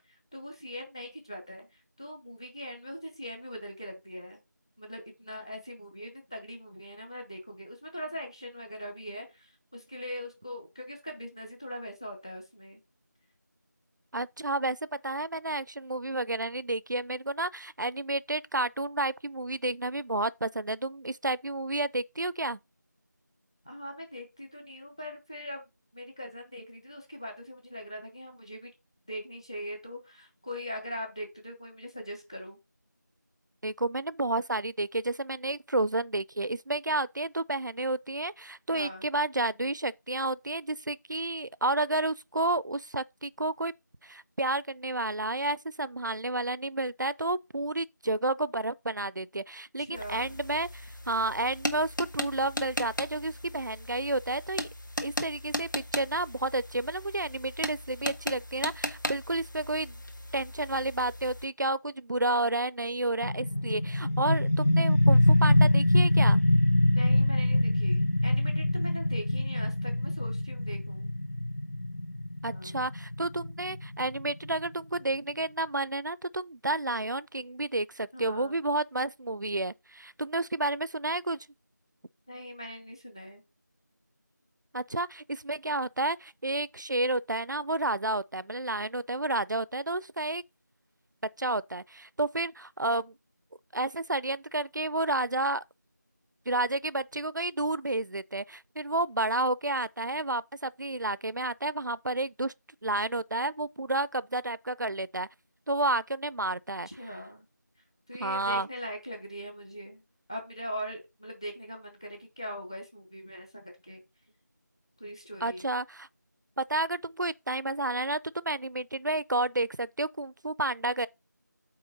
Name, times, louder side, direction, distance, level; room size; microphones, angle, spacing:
voice 1, 0.3-1.7 2.0-4.4 4.8-12.8 23.6-25.6 25.9-28.7 29.1-32.6 38.7-39.1 49.8-50.4 67.0-71.1 72.5-72.8 78.1-78.6 82.3-83.4 106.9-107.5 108.1-110.0 110.3-114.0 115.0-115.7, equal, 15° left, 0.9 m, -41 dB
voice 2, 14.1-22.6 33.6-43.7 44.0-54.7 55.0-59.9 60.3-66.4 72.4-81.4 84.7-90.4 91.4-93.1 93.7-95.6 96.5-102.5 102.8-105.3 105.7-106.9 108.2-108.7 115.4-116.1 116.6-121.1, right 2 dB, 75° right, 0.5 m, -31 dB
sound 1, 50.0-61.5, left 1 dB, 85° left, 1.6 m, -37 dB
sound 2, 63.2-74.7, left 1 dB, 50° left, 0.4 m, -25 dB
8.6 x 3.2 x 5.3 m
figure-of-eight pair, 175°, 10 cm